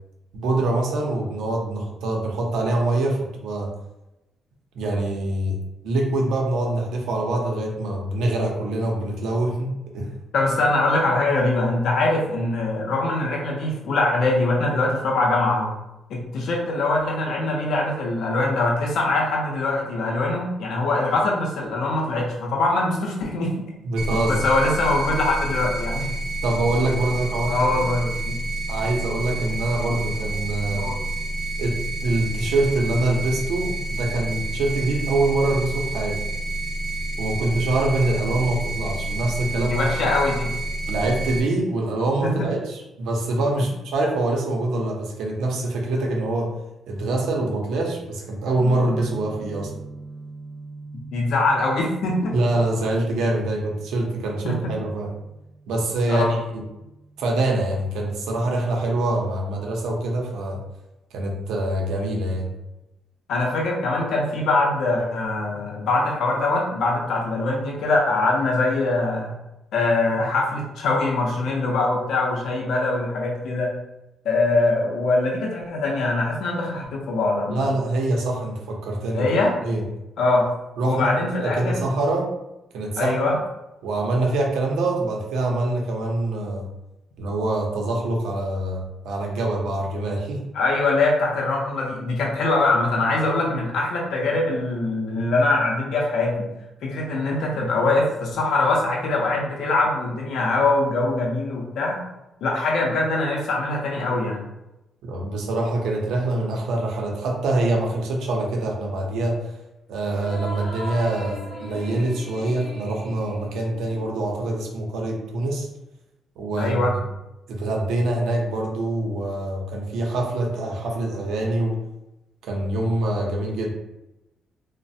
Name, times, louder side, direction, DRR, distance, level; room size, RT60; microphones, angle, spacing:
voice 1, 0.3-3.7 4.7-5.6 5.8-10.1 23.8-24.4 26.4-27.8 28.7-30.8 31.6-31.7 32.0-36.2 37.2-40.1 40.9-46.5 46.9-49.7 52.3-55.1 55.7-56.6 57.2-60.6 61.1-62.5 77.5-79.3 79.6-79.8 80.8-81.1 81.4-82.3 82.7-83.4 83.8-86.7 87.2-90.4 105.0-109.5 109.9-115.7 116.4-117.0 117.5-121.8 122.4-123.7, right 2 dB, 90° right, 0 dB, 0.6 m, -25 dB
voice 2, 10.3-15.7 16.1-23.7 24.3-26.2 27.5-28.4 30.7-31.0 39.5-40.5 42.2-42.5 51.1-52.3 54.4-54.7 56.1-56.4 63.3-69.3 69.7-73.7 74.2-77.7 79.1-79.5 80.2-80.5 80.8-81.8 83.0-83.4 90.5-96.5 96.8-102.0 102.4-104.5 116.6-116.9, left 2 dB, 70° left, -1 dB, 0.5 m, -23 dB
sound 1, 24.0-41.4, right 2 dB, 50° right, 0.7 m, -29 dB
sound 2, 48.6-58.4, right 3 dB, 5° right, 0.4 m, -41 dB
sound 3, 110.1-114.8, left 1 dB, 30° left, 0.6 m, -39 dB
3.1 x 2.1 x 2.6 m, 0.93 s
cardioid pair, 150°, 0 cm